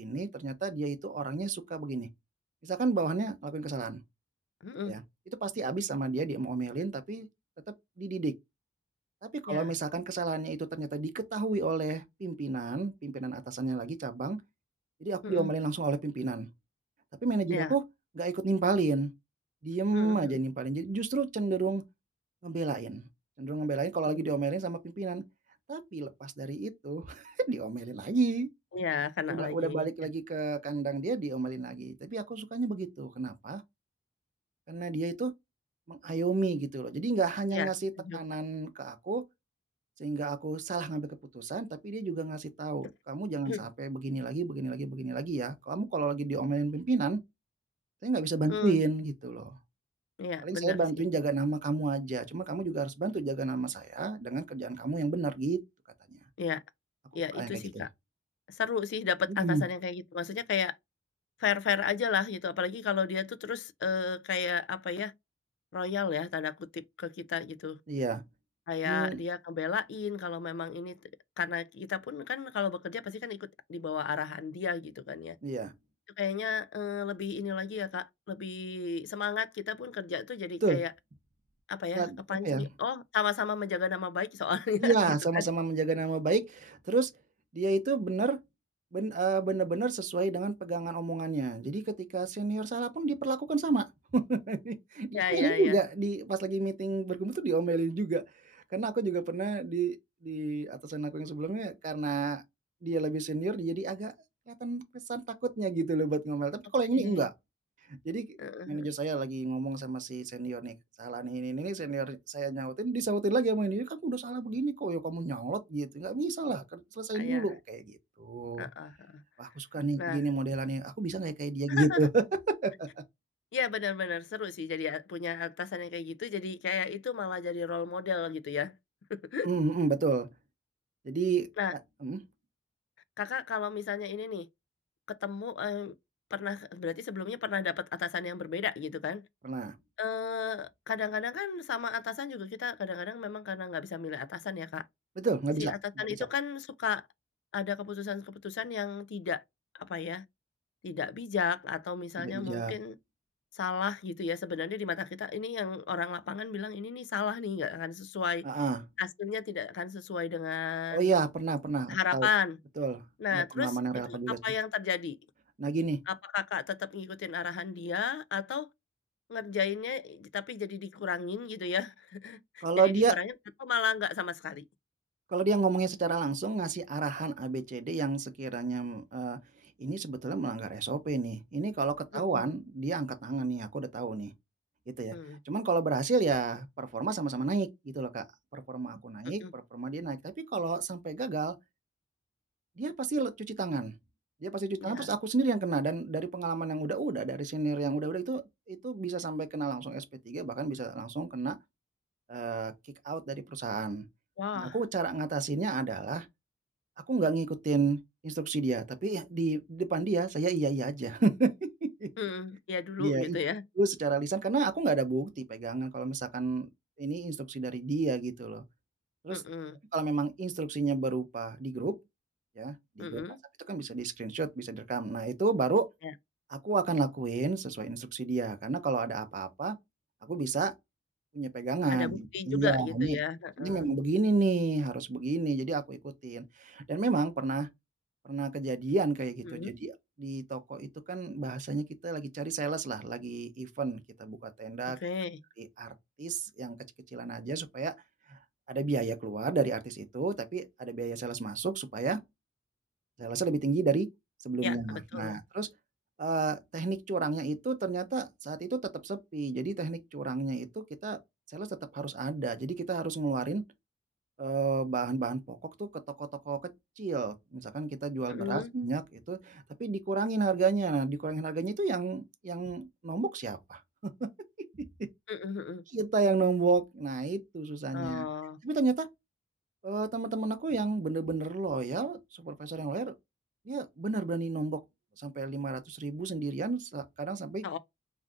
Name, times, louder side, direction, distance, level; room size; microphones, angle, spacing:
voice 1, 0.0-2.1 2.6-4.0 4.9-5.0 5.4-7.3 8.0-8.3 9.2-14.4 15.0-16.5 17.2-17.8 18.1-19.1 19.6-21.8 22.4-23.1 23.4-25.2 25.7-28.5 29.3-33.6 34.7-35.3 35.9-39.2 40.0-41.1 41.3-47.2 48.0-49.6 50.4-55.6 57.3-57.8 59.3-59.6 67.9-68.2 68.8-69.2 75.4-75.7 80.6-80.8 81.9-82.2 82.4-82.7 84.8-87.1 87.5-88.4 88.9-93.9 94.1-100.0 100.2-102.4 102.8-104.1 104.5-104.8 105.1-107.3 108.0-108.4 108.7-118.7 119.4-122.9 129.4-130.3 131.0-131.5 132.0-132.2 139.4-139.8 145.2-146.3 152.2-152.7 158.4-158.8 160.9-162.3 162.8-163.0 163.3-164.4 165.6-166.0 172.6-173.2 175.3-179.4 179.8-184.3 185.0-185.2 185.5-187.7 187.9-188.2 188.5-191.5 192.8-193.9 194.4-198.4 198.7-201.6 202.3-202.7 203.0-204.0 204.5-206.3 207.1-208.0 208.2-212.1 213.0-213.4 213.8-216.7 217.0-218.6 219.2-219.4 219.9-221.9 222.6-223.2 223.7-225.9 226.5-229.8 230.2-230.7 231.3-233.2 233.6-237.7 238.2-245.0 245.6-246.8 247.1-247.9 248.3-248.4 248.7-252.2 253.2-254.1 254.4-255.7 256.2-260.7 261.0-261.2 261.5-263.6 264.4-266.7 267.0-274.3 275.9-278.3 278.6-279.1 279.8-283.1 283.7-284.8 285.2-287.6, right 3 dB, 45° right, 0.5 m, -31 dB
voice 2, 4.6-4.9 9.5-9.7 15.2-15.5 17.5-17.7 19.9-20.4 24.1-24.2 28.7-29.9 37.5-37.7 38.0-38.2 43.5-43.6 48.5-48.8 50.2-51.0 56.4-56.6 57.1-57.9 58.6-60.8 61.4-65.1 65.7-67.8 68.7-71.0 71.4-75.4 76.2-80.9 81.7-85.5 95.1-95.8 107.0-107.3 108.4-108.9 117.1-117.5 118.6-119.2 120.0-120.2 121.7-122.0 123.5-128.7 129.1-129.5 131.6-131.8 133.2-134.5 135.1-135.9 136.3-139.2 140.0-144.9 145.6-147.0 147.5-149.4 149.7-150.2 150.8-152.9 153.5-158.4 159.0-161.1 161.9-162.6 163.2-163.8 164.1-165.2 166.1-168.7 169.3-173.3 173.6-174.6 182.1-182.5 185.1-185.4 189.4-189.5 194.8-195.1 204.4-204.8 212.2-213.6 219.3-219.8 223.0-223.4 231.9-233.9 239.5-239.7 245.0-245.4 254.6-255.4 268.3-268.7 275.3-275.8 277.9-278.6 287.6-287.8, left 6 dB, 70° left, 0.3 m, -33 dB
2.5 x 2.3 x 3.4 m
head